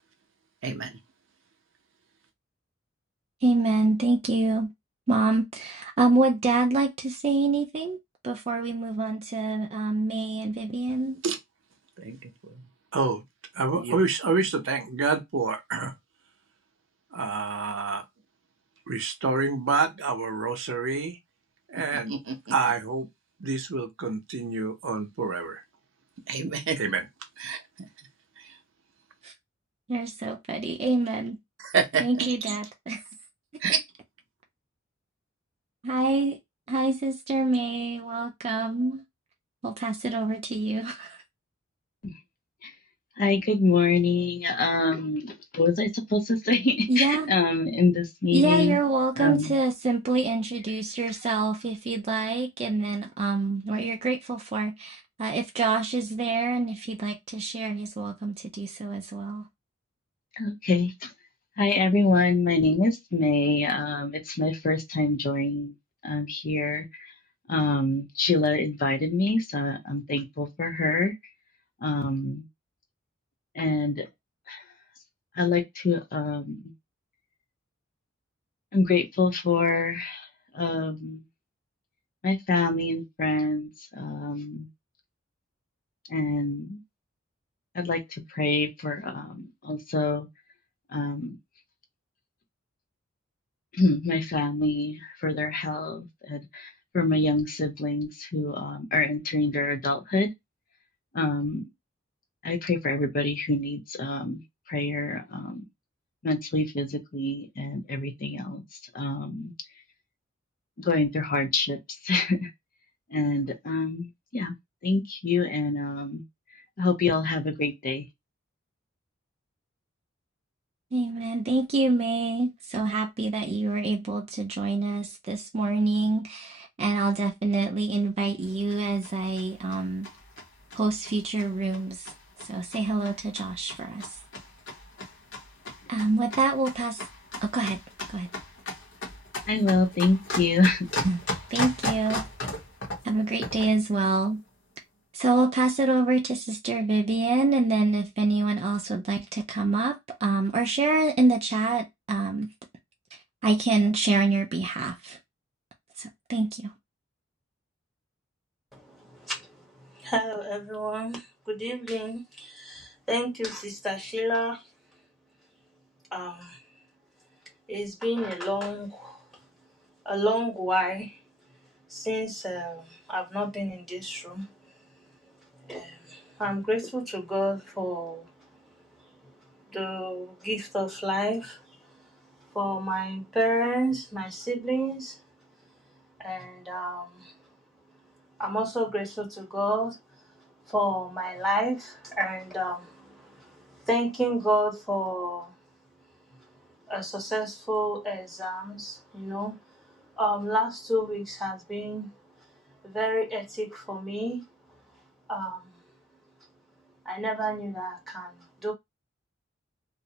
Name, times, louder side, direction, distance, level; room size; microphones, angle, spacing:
voice 1, 3.4-4.7 5.1-8.0 8.2-11.2 29.2-29.3 29.9-31.4 32.0-33.0 35.8-36.4 36.7-39.0 39.6-41.2 46.9-47.3 48.3-59.4 120.9-130.1 130.7-132.1 132.5-134.1 135.9-137.0 137.4-137.8 138.1-138.3 141.0-141.2 141.5-142.3 143.0-144.4 145.1-152.5 153.4-155.2 156.0-156.7, right 3 dB, 30° right, 0.3 m, -26 dB
voice 2, 12.0-12.6 12.9-13.2 13.5-15.9 17.1-18.0 18.9-21.2 21.7-23.1 23.4-25.6 26.3-27.1 27.4-27.6 31.6-32.6 33.6-33.8, right 4 dB, 80° right, 0.6 m, -27 dB
voice 3, 43.2-48.8 49.2-49.5 60.4-61.1 61.6-65.7 66.0-67.1 67.5-71.1 71.8-72.4 73.5-74.1 74.5-74.6 75.3-76.7 78.7-80.3 80.5-81.2 82.2-84.7 86.1-86.8 87.7-90.3 90.9-91.4 93.7-100.3 101.1-101.6 102.4-104.4 104.7-105.6 106.2-108.6 108.9-109.5 110.8-111.8 112.0-112.5 113.1-114.6 114.8-116.2 116.8-118.1 139.5-140.9, left 3 dB, 45° left, 0.6 m, -26 dB
sound 1, 128.4-143.8, left 1 dB, 70° left, 0.9 m, -36 dB
voice 4, 158.7-159.5 159.9-164.6 166.1-166.6 167.7-169.2 170.0-171.2 171.9-174.4 175.6-178.3 179.7-181.6 182.5-185.2 186.2-187.3 188.4-190.0 190.7-193.5 193.8-195.5 196.9-199.5 200.2-202.1 202.9-204.4 205.3-205.7 207.0-208.7, equal, ahead, 1.0 m, -30 dB
2.4 x 2.0 x 2.8 m
head